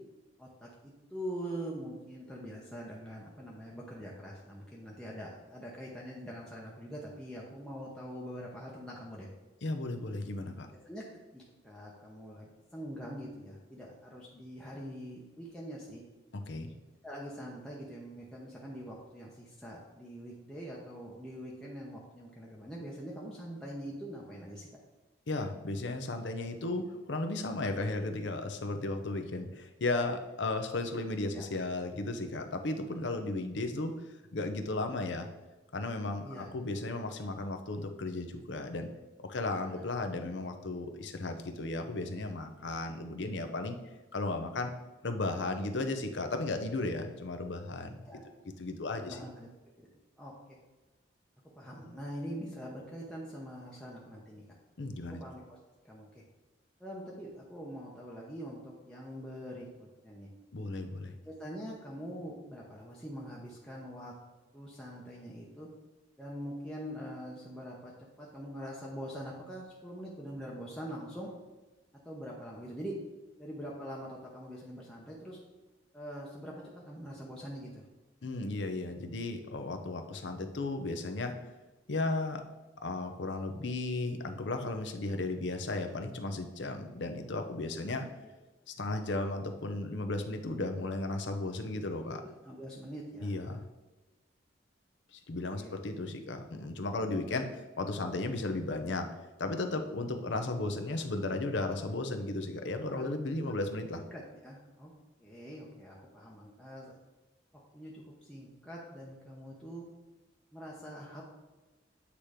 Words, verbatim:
Otak itu mungkin terbiasa dengan, apa namanya, bekerja keras. Nah, mungkin nanti ada ada kaitannya dengan saran aku juga, tapi aku mau tahu beberapa hal tentang kamu deh. Ya boleh boleh, gimana Kak? Biasanya ketika kamu lagi senggang gitu ya, tidak harus di hari weekend-nya sih, Oke. kita lagi santai gitu ya, misalkan misalkan di waktu yang sisa di weekday atau di weekend yang waktunya mungkin agak banyak, biasanya kamu santainya itu ngapain aja sih, Kak? Ya, biasanya santainya itu kurang lebih sama ya Kak ya, ketika seperti waktu weekend. Ya, eee, scrolling-scrolling media Iya sosial gitu sih Kak, tapi itu pun kalau di weekdays tuh nggak gitu lama ya, karena memang iya aku biasanya memaksimalkan waktu untuk kerja juga dan okelah anggaplah ada memang waktu istirahat gitu ya, aku biasanya makan, kemudian ya paling kalau nggak makan, rebahan gitu aja sih Kak, tapi nggak tidur ya, cuma rebahan iya, gitu, gitu-gitu aja sih. rebahan kerja gitu ya. Oke, aku paham. Nah, ini bisa berkaitan sama saran aku nanti nih, Kak. Mmm, Aku gimana paham nih gimana? posisi kamu, oke. Mmm, tapi aku mau tahu lagi untuk yang berikutnya nih. Boleh boleh. Biasanya kamu berapa lama sih menghabiskan waktu santainya itu? Dan mungkin, eee, seberapa cepat kamu ngerasa bosan? Apakah sepuluh menit benar-benar bosan langsung atau berapa lama gitu? Jadi dari berapa lama total kamu biasanya bersantai, terus, eee, seberapa cepat kamu ngerasa bosannya gitu? Mmm, iya iya. Jadi, eee, waktu aku santai tuh biasanya ya, eee, kurang lebih anggaplah kalau misalnya di hari-hari biasa ya paling cuma sejam dan itu aku biasanya setengah jam ataupun lima belas menit tuh udah mulai ngerasa bosen gitu loh, Kak. lima belas menit ya? Iya, bisa dibilang Oke, seperti itu sih, Kak, mhm. Cuma kalau di weekend waktu santainya bisa lebih banyak, tapi tetap untuk rasa bosennya sebentar aja udah rasa bosen gitu sih, Kak, ya kurang lebih lima belas menit lah. singkat ya? Oke oke, aku paham. Maka waktunya cukup singkat dan kamu tuh merasa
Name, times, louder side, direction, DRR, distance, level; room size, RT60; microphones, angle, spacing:
voice 1, 0.4-9.3 10.8-11.0 11.3-16.0 17.0-24.7 31.3-31.5 36.2-36.4 39.6-39.8 48.1-48.2 48.9-49.5 49.8-49.9 50.2-50.6 51.6-54.4 55.1-55.6 55.8-56.2 56.8-60.3 61.2-64.1 64.5-65.7 66.2-67.9 68.2-71.3 72.0-73.0 73.4-75.4 75.9-77.8 87.9-88.0 92.0-93.4 95.5-95.7 102.9-103.0 104.1-104.9 105.2-106.9 107.5-107.9 108.2-109.8 110.5-111.2, equal, 5° left, -5 dB, 0.8 m, -44 dB
voice 2, 9.6-10.7 16.3-16.7 25.3-34.0 34.3-35.3 35.7-38.9 39.2-43.8 44.1-44.7 45.0-48.2 48.6-49.2 54.8-55.2 60.5-61.1 78.2-81.4 81.9-82.5 82.8-88.1 88.7-92.2 93.2-93.6 95.1-99.1 99.4-104.0, left 2 dB, 70° left, 6 dB, 0.7 m, -35 dB
8.3 x 3.0 x 4.9 m, 1.2 s
head